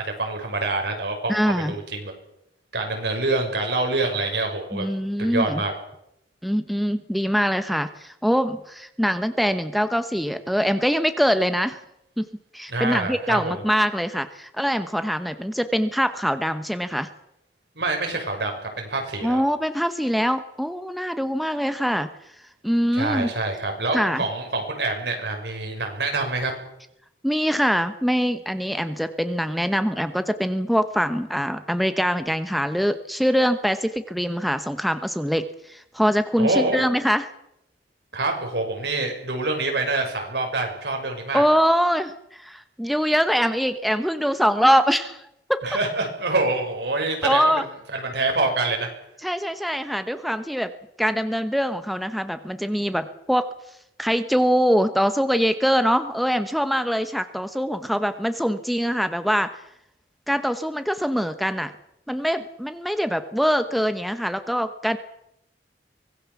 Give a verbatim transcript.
อาจจะฟังดูธรรมดานะแต่ว่าพออ่เอาไปดูาจริงแบบการดำเนินเรื่องการเล่าเรื่องอะไรเงี้ยโอ้โหอืแบบสุดยอดมากมอืมอืมดีมากเลยค่ะโอ้หนังตั้งแต่หนึ่งเก้าเก้าสี่เออแอมก็ยังไม่เกิดเลยนะ อ่าเป็นหนังที่เก่าครับผมมากๆเลยค่ะเออแอมขอถามหน่อยมันจะเป็นภาพขาวดำใช่ไหมคะไม่ไม่ใช่ขาวดำครับเป็นภาพสีอ๋อแล้วเป็นภาพสีแล้วโอ้น่าดูมากเลยค่ะอืมใช่ใช่ครับแล้วค่ะ ของของคุณแอมเนี่ยอ่ามีหนังแนะนำไหมครับมีค่ะไม่อันนี้แอมจะเป็นหนังแนะนำของแอมก็จะเป็นพวกฝั่งอ่าอเมริกาเหมือนกันค่ะเรื่องชื่อเรื่อง Pacific Rim ค่ะสงครามอสูรเหล็กพอจะคุ้นโอ้ชื่อเรื่องไหมคะครับโอ้โหผมนี่ดูเรื่องนี้ไปน่าจะสามรอบได้ผมชอบเรื่องนี้โอ้มาก ยดูเยอะกว่าแอมอีกแอมเพิ่งดูสองรอบ โอ้โหนี่แสโอ้ ดงว่าเป็นแฟนพันธุ์แท้พอกันเลยนะใช่ใช่ใช่ค่ะด้วยความที่แบบการดำเนินเรื่องของเขานะคะแบบมันจะมีแบบพวกไคจูต่อสู้กับเยเกอร์เนาะเออแอมชอบมากเลยฉากต่อสู้ของเขาแบบมันสมจริงอะค่ะแบบว่าการต่อสู้มันก็เสมอกันอะมันไม่มันไม่ได้แบบเวอร์เกินอย่างเงี้ยค่ะแล้วก็การ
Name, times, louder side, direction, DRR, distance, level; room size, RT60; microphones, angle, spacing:
voice 1, 0.0-1.3 1.7-2.1 2.7-4.8 5.2-5.7 12.7-13.6 17.8-19.4 22.9-26.5 36.4-36.7 38.1-41.4 45.6-47.5 47.9-48.9, right 2 dB, 75° right, 3 dB, 6.3 m, -26 dB
voice 2, 1.3-1.7 4.7-5.6 6.4-11.8 12.2-12.3 12.5-17.1 19.2-22.1 22.6-23.3 23.9-24.2 27.2-37.3 41.3-45.6 47.2-47.6 49.2-50.7 51.0-53.5 54.0-59.6 60.3-61.7 62.1-65.0, equal, ahead, 9 dB, 0.9 m, -23 dB
24.5 x 19.0 x 7.2 m, 0.80 s
head